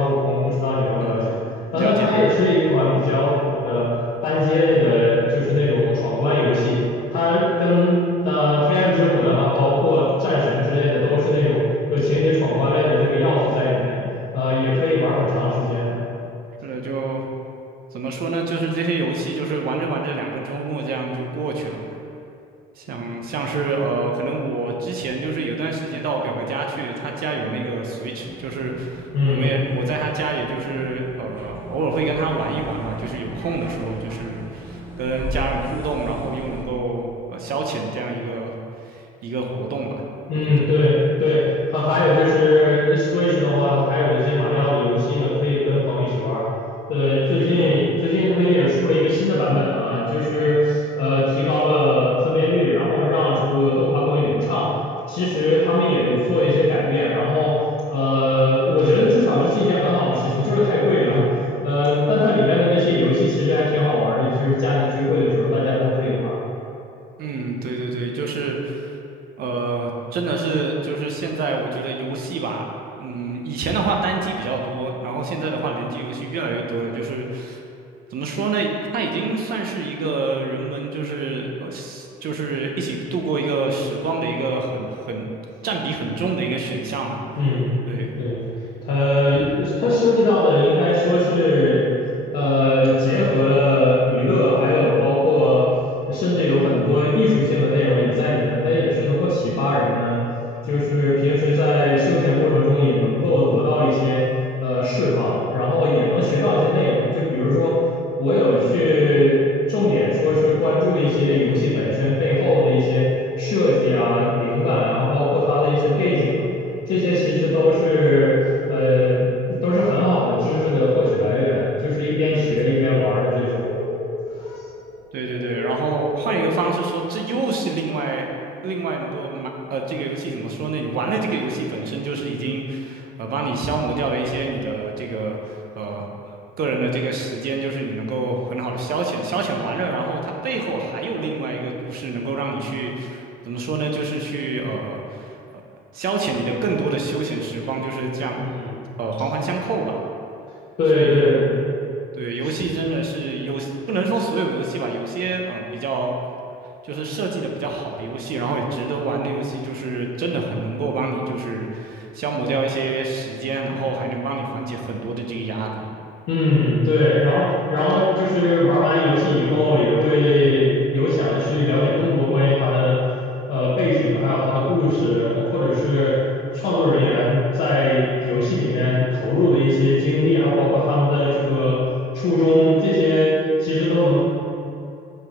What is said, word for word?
我不知道你有没有了解，然后了解。它也是一款比较火的单机类的，就是那种闯关游戏。它跟呃《黑暗之魂》啊，包括《战神》之类的，都是那种有情节闯关类的这个要素在里面，呃，也可以玩很长时间。这个就怎么说呢？就是这些游戏就是玩着玩着两个周末这样就过去了。像像是呃，可能我之前就是有段时间到我表哥家去，他家有那个 Switch，就是我们嗯，也我在他家也就是呃偶尔会跟他玩一玩嘛，就是有空的时候就是跟家人互动，然后又能够呃消遣这样一个一个活动吧，我觉嗯，得。对对，它还有就是 Switch 的话，它还有一些马里奥的游戏呢，可以跟朋友一起玩儿。对，最近最近他们也出了一个新的版本啊，就是呃提高了分辨率，然后让这个动画更流畅。其实他们也有做一些改变，然后呃，我觉得至少这是一件很好的事情，就是太贵了。呃，但它里面的那些游戏其实还挺好玩儿的，就是家庭聚会的时候大家都可以玩儿。嗯，对对对，就是呃，真的是就是现在我觉得游戏吧，嗯，以前的话单机比较多，然后现在的话联机游戏越来越多了，就是怎么说呢？它已经算是一个人们就是呃就是一起度过一个时光的一个很很占比很重的一个选项了。嗯，对。对，它它涉及到的应该说是，呃，结合了娱乐，还有包括甚至有很多艺术性的内容也在里面，它也是能够启发人们，就是平时在休闲过程中也能够得到一些呃释放，然后也能学到一些内容。就比如说，我有去重点说是关注一些游戏本身背后的一些设计啊、灵感啊，包括它的一些背景。这些其实都是呃都是很好的知识的获取来源，就是一边学一边玩儿的这种。对对对，然后换一个方式说，这又是另外另外能够买呃这个游戏怎么说呢？你玩的这个游戏本身就是已经呃帮你消磨掉了一些你的这个呃个人的这个时间，就是你能够很好的消遣，消遣完了，然后它背后还有另外一个故事，能够让你去怎么说呢？就是去呃呃消遣你的更多的休闲时光，就是这样嗯，呃环环相扣吧。所对对，以对，游戏真的是有，不能说所有游戏吧，有些呃比较就是设计的比较好的游戏，然后也值得玩的游戏，就是真的很能够帮你就是消磨掉一些时间，然后还能帮你缓解很多的这个压力。嗯，对，然后然后就是玩完游戏以后，也会有想去了解更多关于它的呃背景，还有它的故事，或者是创作人员在游戏里面投入的一些经历啊，包括他们的这个初衷，这些其实都能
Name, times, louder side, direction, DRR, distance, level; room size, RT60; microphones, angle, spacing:
voice 1, 0.0-1.4 1.7-3.9 4.2-6.8 7.1-11.6 11.9-14.0 14.3-16.0 29.1-29.5 40.3-46.4 46.9-54.7 55.1-57.6 57.9-61.3 61.6-66.4 87.4-87.8 88.2-88.4 88.8-91.9 92.3-95.7 96.1-100.2 100.6-104.2 104.6-107.8 108.2-109.4 109.7-113.1 113.4-116.5 116.9-118.4 118.7-123.7 124.4-124.6 148.4-148.7 150.8-151.5 166.3-173.0 173.5-176.2 176.5-181.8 182.1-183.3 183.6-184.2, left 1 dB, 65° left, -9 dB, 1.2 m, -19 dB
voice 2, 1.0-1.4 1.7-2.4 14.0-14.1 16.6-17.3 17.9-21.8 22.8-38.5 38.8-40.1 40.3-40.7 47.4-47.8 67.2-69.0 69.4-72.7 73.0-77.6 78.1-85.2 85.6-87.2 87.9-88.1 122.3-122.6 125.1-128.3 128.6-145.4 145.9-148.4 149.0-150.0 150.9-151.2 152.1-156.1 156.8-165.9, right 3 dB, 60° right, 2 dB, 0.8 m, -26 dB
sound 1, 28.2-36.6, equal, 15° right, 1.0 m, -36 dB
sound 2, 110.2-126.6, left 2 dB, 35° left, 1.0 m, -32 dB
5.3 x 3.9 x 5.0 m, 2.5 s
cardioid pair, 110°, 17 cm